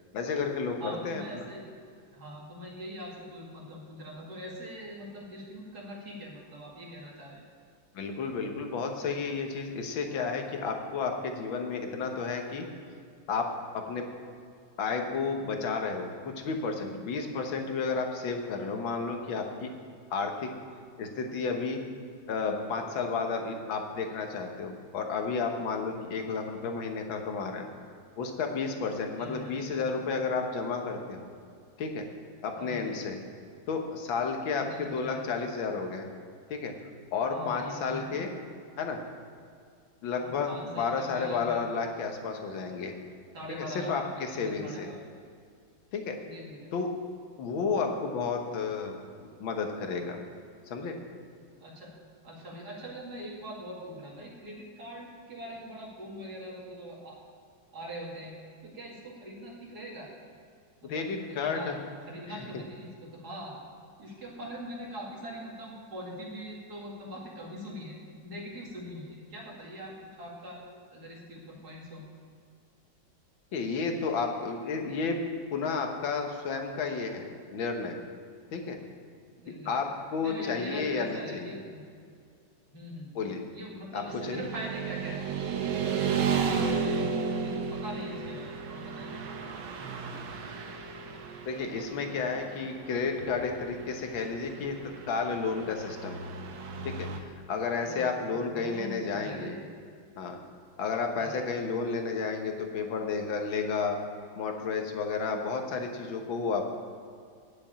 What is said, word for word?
ऐसे करके लोग हाँ करते तो हैं मैं अपना। हाँ तो मैं यही आपसे पू- मतलब पूछ रहा था, तो ऐसे मतलब डिस्ट्रीब्यूट करना ठीक है, मतलब आप ये कहना चाह रहे हैं। बिल्कुल बिल्कुल, बहुत सही है ये चीज। इससे क्या है कि आपको आपके जीवन में इतना तो है कि आप अपने आय को बचा रहे हो। कुछ भी परसेंट, बीस परसेंट भी अगर आप सेव कर रहे हो, मान लो कि आपकी आर्थिक स्थिति अभी अ, पाँच साल बाद अभी आप देखना चाहते हो, और अभी आप मान लो कि एक लाख रुपए महीने का कमा रहे हो, उसका बीस परसेंट, मतलब हम्म। बीस हजार रुपये अगर आप जमा करते हो, ठीक है, अपने एंड से, तो साल के आपके दो लाख चालीस हजार हो गए, ठीक है। और हाँ पाँच ये तो साल है। के, है ना, लगभग पाँच साल बारह के हो गए साढ़े बारह लगभग लाख के आसपास हो जाएंगे, साढ़े ठीक है, बारह सिर्फ लाख आपके हाँ लगभग सेविंग साढ़े से, बारह ठीक है। जी जी जी। तो वो आपको बहुत अ, मदद करेगा, समझे। अच्छा अच्छा भाई, अच्छा मैं मैं एक बात और पूछना था, ये क्रेडिट कार्ड के बारे में बड़ा फोन वगैरह में मतलब आ, आ रहे होते हैं, तो क्या इसको खरीदना ठीक रहेगा? मतलब क्रेडिट मुझे कार्ड। लगा खरीदना तो है नहीं इसको, तो हाँ इसके बारे में मैंने काफी सारी मतलब पॉजिटिव भी तो मतलब बातें कम ही सुनी है, नेगेटिव सुनी हुई है। क्या बताइए आप कुछ आपका अगर इसके ऊपर पॉइंट्स हो। ये तो आप, ये ये पुनः आपका स्वयं का ये है निर्णय, ठीक है, कि नहीं आपको नहीं नहीं, मेरा चाहिए या नहीं ऐसा है कि चाहिए। हम्म हम्म, बोलिए, ये मतलब आपको इससे मेरे चाहिए। फायदे क्या क्या है, मुझे कुछ पता नहीं है इसके बारे में, थोड़ा बताइए। देखिए, इसमें क्या है कि क्रेडिट कार्ड एक तरीके से कह लीजिए कि एक तत्काल लोन का सिस्टम है, ठीक है। अगर ऐसे आप लोन कहीं लोन लेने जैसे। जाएंगे, हाँ, अगर आप ऐसे कहीं लोन लेने जाएंगे तो पेपर देगा लेगा, मॉर्टगेज वगैरह बहुत सारी चीजों को वो आप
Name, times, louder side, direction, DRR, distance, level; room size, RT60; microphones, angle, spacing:
voice 1, 0.1-1.5 7.9-12.7 13.3-13.5 13.7-14.0 14.8-19.7 20.1-20.5 21.0-21.8 22.3-27.7 28.2-31.3 31.8-32.1 32.4-33.2 33.7-36.1 36.5-36.7 37.1-38.3 38.8-39.0 40.0-42.9 43.5-44.9 45.9-46.2 46.7-46.9 47.4-50.2 50.7-51.0 60.8-61.8 62.3-62.4 73.5-75.2 75.5-78.0 78.5-78.8 79.7-81.5 83.2-83.4 83.9-84.4 91.5-96.2 96.8-99.6 100.2-100.4 100.8-104.0 104.4-106.7, left 4 dB, 80° left, 4 dB, 1.9 m, -32 dB
voice 2, 0.8-1.7 2.1-7.4 29.2-30.2 32.6-33.0 34.5-35.5 37.3-38.2 40.2-41.6 43.3-45.0 46.2-46.7 51.6-52.0 52.2-57.2 57.7-58.3 58.6-60.1 60.8-61.7 62.0-63.6 64.0-68.0 68.2-70.6 70.9-72.0 79.4-79.9 80.2-81.8 82.7-83.1 83.5-85.4 85.7-89.2 97.8-99.7 101.2-101.4, equal, 55° right, -3 dB, 2.7 m, -42 dB
Motorcycle / Traffic noise roadway noise, 84.1-97.2, right 6 dB, 85° right, 1.8 m, -34 dB
9.7 x 7.2 x 8.7 m, 2.3 s
omnidirectional pair, 2.1 m